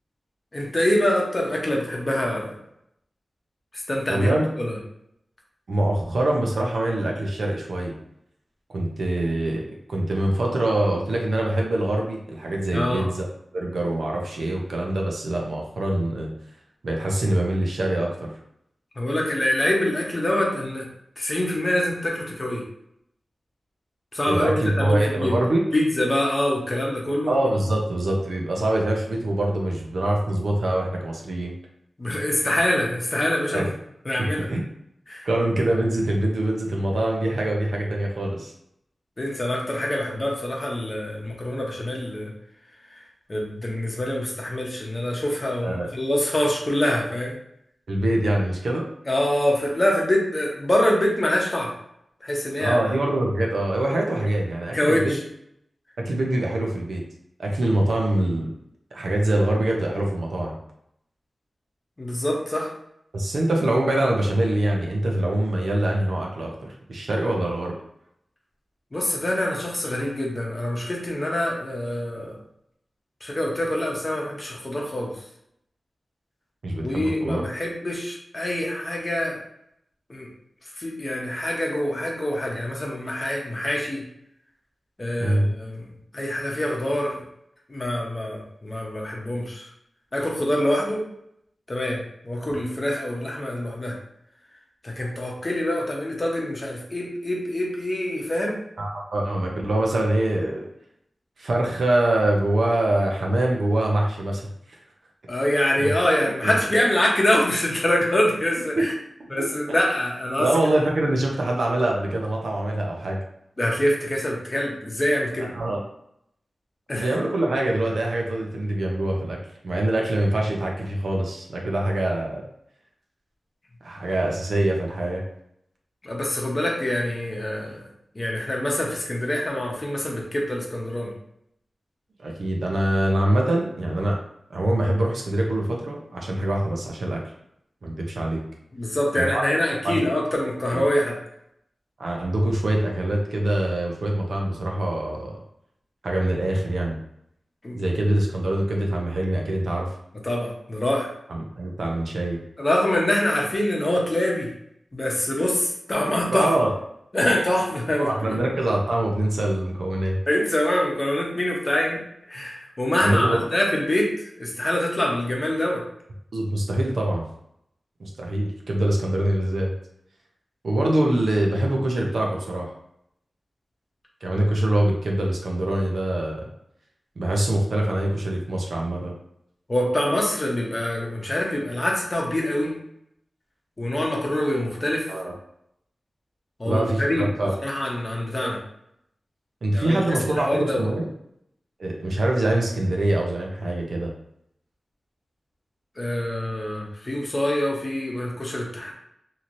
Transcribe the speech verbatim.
انت ايه بقى اكتر اكله بتحبها تستمتع بيها والله وتاكلها؟ مؤخرا بصراحة مايل للأكل الشرقي شوية. كنت كنت من فترة قلت لك إن أنا بحب الغربي، الحاجات زي اه. البيتزا برجر وما أعرفش إيه والكلام ده، بس لا مؤخرا بقيت حاسس إني بميل للشرقي أكتر. انا بقول لك العيب الاكل دوت ان تسعين في المية لازم تاكله تيك اواي. صعب قوي الأكل انت اللي هو تعمله إيه في البيت، الغربي. بيتزا بقى اه والكلام ده كله. أه بالظبط بالظبط، بيبقى صعب يتعمل في البيت وبرضه مش بنعرف نظبطها أوي إحنا كمصريين. استحاله استحاله يا باشا نعملها. قارن كده بيتزا البيت وبيتزا المطاعم، دي حاجة ودي حاجة تانية خالص. بيتزا انا اكتر حاجه بحبها بصراحه المكرونه بشاميل. بالنسبه لي ما بستحملش ان انا اشوفها وما آه، اخلصهاش كلها، فاهم؟ في البيت يعني مش كده؟ اه في... لا في البيت. بره البيت ملهاش طعم. تحس ان هي اه دي برضه حاجات، اه هو حاجات وحاجات يعني اكل البيت. كاوتش. اكل البيت بيبقى حلو في البيت، اكل المطاعم ال- حاجات زي الغرب كده بتبقى حلوه في المطاعم. بالظبط صح. بس انت في العموم بعيد عن البشاميل، يعني انت في العموم ميال لانهي نوع اكل اكتر، الشرقي ولا الغربي؟ بص ده انا شخص غريب جدا، انا مشكلتي ان انا آه، مش فاكر قلت لك ولا لا، بس انا ما بحبش الخضار خالص. مش بتحب وما الخضار؟ بحبش اي حاجه في يعني حاجه جوه حاجه جوه حاجه، يعني مثلا محا- محاشي. امم آه، اي حاجه فيها خضار ما ما ما ما بحبهمش. اكل خضار لوحده تمام، واكل الفراخ او اللحمه لوحدها. لكن توكلي بقى وتعملي لي طاجن مش عارف ايه بايه بايه بايه، فاهم؟ فاهمك، اللي هو مثلا ايه، فرخه جواها حمام جواها محشي مثلا. اه يعني اه يعني محدش بيعمل العك ده مش الدرجات دي بس. بس لا انا لا قصدي والله فاكر اني شفت حد عاملها قبل كده، مطعم عاملها او حاجه. ده هتلاقيه افتكاسه بنت كلب، ازاي يعمل كده؟ اه بيعملوا كل حاجه دلوقتي، اي حاجه تقدر ترند بيعملوها في الاكل، مع ان الاكل ما ينفعش يتعك فيه خالص، الاكل ده حاجه حاجه اساسيه في الحياه. بس خد بالك يعني آه يعني احنا مثلا في اسكندريه احنا معروفين مثلا بالكبده الاسكندراني. اكيد انا انا عامه يعني انا عموما بحب اروح اسكندريه كل فتره عشان حاجه واحده بس، عشان الاكل. ما اكدبش عليك. بالظبط، يعني انتوا احنا هنا اكيل عندكم اكتر من القهراوي حتى. عندكم شويه اكلات كده وشويه مطاعم بصراحه، حاجه من الاخر يعني. زي كبده الاسكندراني وكبده عم حلمي، اكيد انت عارف. طبعا ده رائع. عم حلمي بتاع المنشاي. رغم ان احنا عارفين ان هو كلابي، بس بص طعمها تحفه. اه تحفه. احنا بنركز على الطعم وبننسى المكونات. انسى بقى مكونات مين وبتاعين. ومهما برضه عملتها في البيت استحاله تطلع بالجمال دوت. مستحيل طبعا، مستحيل الكبده الاسكندراني بالذات. وبرضه اللي بحب الكشري بتاعكم بصراحه، كمان الكشري اللي هو بالكبده الاسكندراني ده بحسه مختلف عن اي كشري في مصر عامه. هو بتاع مصر بيبقى مش عارف، بيبقى العدس بتاعه كبير قوي، ونوع المكرونه بيبقى مختلف. آه. هو لا في بيبقى اختلاف غريب فعلا. بصراحه عن عن بتاعنا. انت يعني في حد بحس مشهور الحوار عندكم اسمه ده. ايه؟ إيه، مش عارف، زعيم اسكندريه او زعيم حاجه كده. آه في وصايه وفي كشري التحت.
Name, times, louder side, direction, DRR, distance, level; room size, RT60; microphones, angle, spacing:
voice 1, 0.5-2.6 3.7-4.8 12.7-13.1 19.0-20.9 21.2-22.6 24.1-25.3 25.7-27.3 32.0-33.7 34.0-34.5 35.1-35.3 39.2-42.3 42.9-43.0 43.3-47.3 49.1-51.7 52.2-52.8 54.7-55.2 62.0-62.7 68.9-72.4 73.2-75.1 76.8-79.4 80.1-80.3 80.8-84.0 85.0-85.8 86.1-87.2 87.7-89.7 90.1-91.0 91.7-94.0 94.8-98.6 105.3-108.9 109.3-110.5 113.6-115.5 116.9-117.2 126.0-127.8 128.1-131.1 138.7-141.2 147.6-147.8 150.2-151.1 152.6-154.5 154.9-156.5 157.1-158.4 160.3-162.0 162.3-164.1 164.4-165.8 179.7-182.7 183.8-185.1 186.6-187.3 187.6-188.6 189.7-190.9 196.0-198.9, left 1 dB, 30° left, -1 dB, 0.8 m, -25 dB
voice 2, 4.1-4.5 5.7-7.9 8.7-13.3 13.5-16.3 16.8-18.3 24.2-25.6 27.3-31.5 33.5-33.7 34.2-34.6 35.2-38.5 45.6-45.9 47.9-48.8 52.6-55.2 56.0-57.0 57.4-58.5 58.9-60.5 63.1-66.5 66.9-67.7 76.6-77.4 85.2-85.5 98.8-100.7 101.4-104.5 105.8-105.9 106.4-106.5 108.8-108.9 110.4-113.2 115.5-115.8 117.0-119.4 119.6-122.4 123.8-125.2 132.2-134.2 134.5-137.2 137.8-138.4 139.2-139.4 139.8-140.0 140.7-140.8 142.0-145.4 146.0-147.0 147.7-149.9 151.3-152.4 156.3-156.7 158.0-160.2 163.0-163.4 166.3-167.2 168.0-169.7 170.6-172.7 174.2-176.5 177.2-179.1 185.1-185.3 186.6-187.5 188.4-188.5 189.6-191.0 191.8-194.1, right 1 dB, 80° right, 0 dB, 0.6 m, -24 dB
3.0 x 2.8 x 2.6 m, 0.75 s
wide cardioid pair, 100°, 0 cm